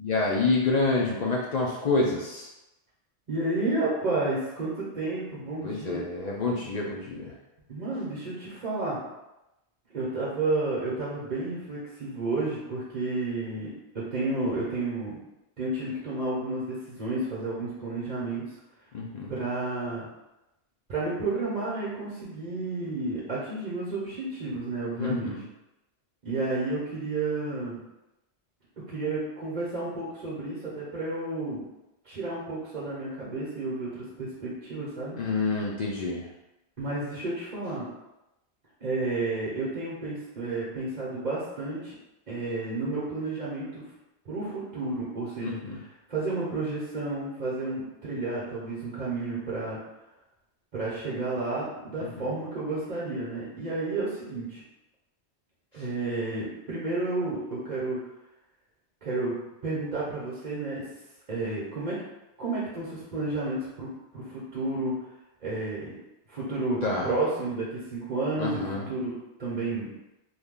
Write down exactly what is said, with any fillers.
E aí, grande, como é que estão as coisas? E aí, rapaz, quanto tempo, bom Pois dia. é, é bom dia, bom dia. Mano, deixa eu te falar. Eu tava, eu tava bem reflexivo hoje porque eu tenho, eu tenho, tenho tido que tomar algumas decisões, fazer alguns planejamentos Uhum. para para me programar e conseguir atingir meus objetivos, né, obviamente. Uhum. E aí eu queria, eu queria conversar um pouco sobre isso, até para eu tirar um pouco só da minha cabeça e ouvir outras perspectivas, sabe? Hum, entendi. Mas deixa eu te falar. É, eu tenho pens- é, pensado bastante é, no meu planejamento para o futuro, ou seja, Uhum. fazer uma projeção, fazer um, trilhar talvez um caminho para para chegar lá da Uhum. forma que eu gostaria, né? E aí é o seguinte, é, primeiro eu, eu quero, quero perguntar para você, né, s- é, como é, que- como é que estão seus planejamentos para o futuro, é, futuro Tá. próximo, daqui a cinco anos, e Aham. futuro também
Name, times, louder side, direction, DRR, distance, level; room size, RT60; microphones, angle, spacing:
voice 1, 0.0-2.5 5.6-7.3 18.9-19.3 25.0-25.4 35.2-36.3 45.4-45.8 52.0-52.1 55.7-55.8 66.8-67.1 68.4-68.8, left 3 dB, 60° left, -3 dB, 0.4 m, -28 dB
voice 2, 3.3-6.0 7.7-9.0 9.9-15.2 15.6-18.4 19.3-20.1 20.9-25.3 26.2-27.8 28.9-31.6 32.0-35.2 36.8-37.9 38.8-41.9 42.3-43.8 44.2-45.6 46.1-49.8 50.7-54.6 55.7-58.0 59.0-59.3 59.6-60.8 61.3-62.0 62.4-64.9 65.4-65.9 66.3-69.1 69.4-69.9, right 2 dB, 45° right, -8 dB, 0.9 m, -31 dB
3.2 x 2.2 x 3.6 m, 0.96 s
omnidirectional pair, 1.2 m